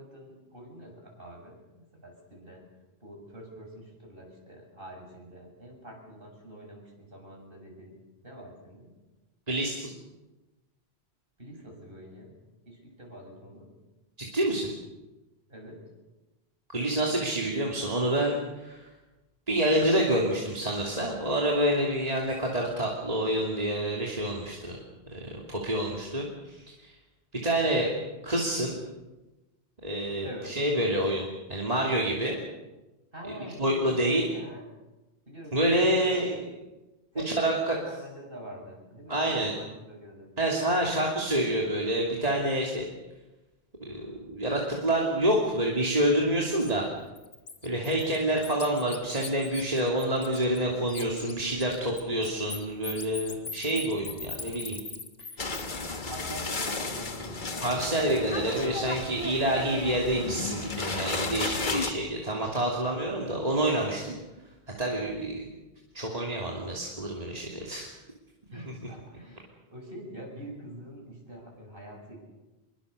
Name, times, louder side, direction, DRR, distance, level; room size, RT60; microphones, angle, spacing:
voice 1, 0.0-2.6 3.0-8.0 8.2-8.9 11.4-12.4 12.7-13.7 15.5-15.8 30.2-30.5 33.1-34.6 35.3-36.3 37.1-40.3 55.9-58.2 62.8-63.0 68.5-72.2, equal, 55° right, 0 dB, 7.3 m, -45 dB
voice 2, 9.5-9.9 14.2-14.7 16.7-18.9 19.5-24.8 25.1-26.9 27.3-27.9 28.2-28.7 29.8-32.4 33.6-34.3 35.5-36.4 37.4-37.8 39.1-39.5 40.4-42.9 43.8-46.9 47.6-54.8 57.6-64.2 64.8-65.4 65.9-67.9 68.5-68.7, right 1 dB, 35° right, -2 dB, 3.2 m, -27 dB
Bird, 46.6-46.7 47.2-50.6 50.9-55.6, left 4 dB, 85° left, 2.1 m, -40 dB
sound 1, 55.4-61.9, left 3 dB, 45° left, 1.6 m, -33 dB
25.5 x 23.0 x 6.8 m, 1.1 s
omnidirectional pair, 1.1 m